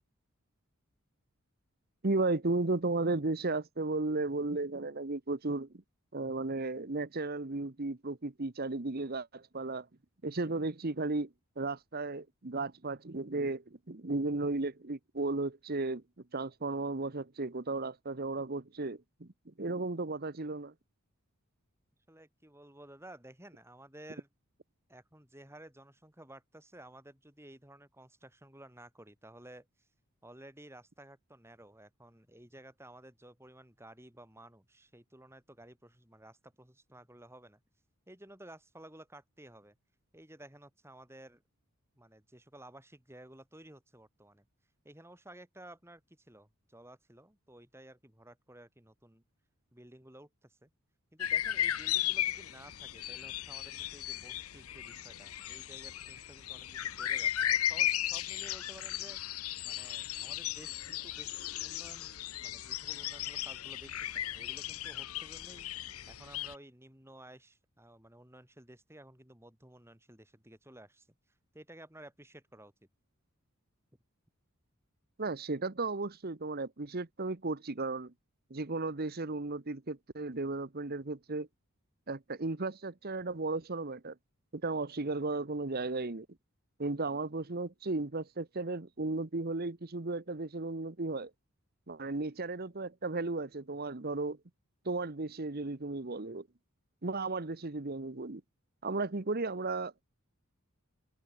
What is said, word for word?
কি ভাই, তুমি তো তোমাদের দেশে আসতে বললে বললে এখানে নাকি প্রচুর আহ, মানে ন্যাচারাল বিউটি, প্রকৃতি, চারিদিকে গাছপালা। এসে তো দেখছি খালি রাস্তায় গাছ ফাছ কেটে বিভিন্ন ইলেকট্রিক পোল হচ্ছে, ট্রান্সফরমার বসাচ্ছে, কোথাও রাস্তা চওড়া করছে। এরকম তো কথা ছিল না। আসলে কি বলবো দাদা, দেখেন আমাদের এখন যে হারে জনসংখ্যা বাড়তেছে, আমাদের যদি এই ধরনের কনস্ট্রাকশন গুলো না করি তাহলে অলরেডি রাস্তাঘাট তো ন্যারো। এখন এই জায়গাতে আমাদের যে পরিমাণ গাড়ি বা মানুষ, সেই তুলনায় তো গাড়ি প্রশস্ত মানে রাস্তা প্রশস্ত না করলে হবে না। এই জন্য তো গাছপালাগুলো কাটতেই হবে। এই যে দেখেন হচ্ছে আমাদের মানে যে সকল আবাসিক জায়গাগুলো তৈরি হচ্ছে বর্তমানে, এখানে অবশ্য আগে একটা আপনার কি ছিল, জলা ছিল, তো ওইটাই আর কি ভরাট করে আর কি নতুন বিল্ডিং গুলো উঠতেছে। কিন্তু দেখেন এই বিল্ডিং গুলো যদি না থাকে তাহলে হচ্ছে আমাদের কিন্তু এই যে বস্তির যে বিষয়টা, এই জায়গার চেঞ্জটা কিন্তু অনেক বেশি বেড়ে যাচ্ছে। তো সব সব মিলিয়ে বলতে পারেন যে মানে আমাদের দেশ কিন্তু বেশ উন্নয়ন, মানে যে সকল উন্নয়নমূলক কাজগুলো দেখতেছেন এগুলো কিন্তু হচ্ছে জন্যই এখন আমরা ওই নিম্ন আয় আহ, মানে উন্নয়নশীল দেশ থেকে এখন কিন্তু মধ্যম উন্নয়নশীল দেশের দিকে চলে আসছে। তো এটাকে আপনার অ্যাপ্রিসিয়েট করা উচিত। না, সেটা তো অবশ্যই তোমার অ্যাপ্রিসিয়েট তো আমি করছি, কারণ যে কোনো দেশের উন্নতির ক্ষেত্রে, ডেভেলপমেন্টের ক্ষেত্রে একটা ইনফ্রাস্ট্রাকচার একটা বড়সড় ম্যাটার। এটা অস্বীকার করার কোনো জায়গাই নেই। কিন্তু আমার প্রশ্ন হচ্ছে, ইনফ্রাস্ট্রাকচারের উন্নতি হলেই কি শুধু একটা দেশের উন্নতি হয়? মানে নেচারেরও তো একটা ভ্যালু আছে। তোমার ধরো, তোমার দেশে যদি তুমি বলো বা আমার দেশে যদি আমি বলি, আমরা কি করি? আমরা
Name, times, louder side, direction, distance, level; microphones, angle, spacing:
voice 1, 2.0-5.8 6.1-9.9 10.2-16.0 16.3-20.7 75.2-78.1 78.5-81.5 82.1-84.1 84.5-86.3 86.8-91.3 91.9-94.4 94.8-96.5 97.0-98.4 98.8-100.0, right 3 dB, 45° right, 1.1 m, -35 dB
voice 2, 22.1-24.3 24.9-29.7 30.2-37.6 38.1-39.8 40.1-41.4 42.0-44.5 44.8-49.2 49.7-50.7 51.1-59.2 59.6-65.7 66.1-71.1 71.5-72.7, right 1 dB, 10° right, 7.1 m, -54 dB
sound 1, 51.2-66.6, left 12 dB, 85° left, 1.0 m, -36 dB
head